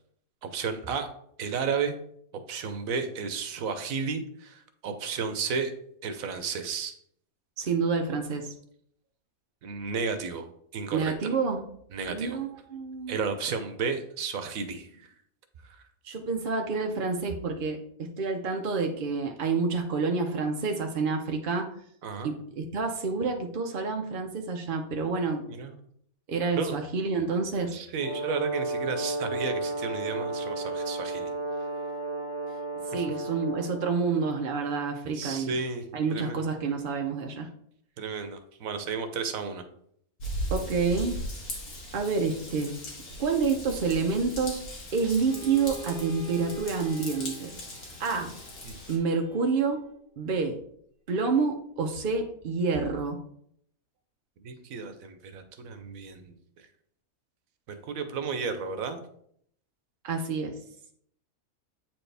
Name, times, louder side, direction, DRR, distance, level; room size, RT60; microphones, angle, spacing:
voice 1, 0.4-1.1 1.4-2.0 2.5-5.7 6.0-6.9 9.6-10.5 10.7-11.1 11.9-12.4 13.1-15.1 22.0-22.3 25.5-25.7 26.6-26.8 27.7-31.3 35.1-35.8 36.1-36.5 38.0-39.6 48.6-48.8 54.4-56.4 57.7-59.0, right 5 dB, 70° right, 8 dB, 1.2 m, -33 dB
voice 2, 7.6-8.5 10.9-11.6 12.1-13.2 16.0-21.7 22.2-25.4 26.3-27.7 32.9-35.6 35.9-37.5 40.5-41.2 41.9-42.8 43.2-44.6 44.9-47.6 48.0-48.3 48.9-49.8 50.2-50.6 51.1-53.2 60.0-60.6, right 4 dB, 50° right, 3 dB, 0.6 m, -28 dB
Brass instrument, 28.0-34.0, right 2 dB, 20° right, 1.0 m, -33 dB
Raindrop / Vehicle horn car horn honking / Trickle dribble, 40.2-49.0, equal, 85° left, 2.1 m, -38 dB
Bowed string instrument, 45.2-50.0, right 4 dB, 70° left, 1.8 m, -46 dB
8.4 x 4.4 x 3.4 m, 0.67 s
omnidirectional pair, 1.5 m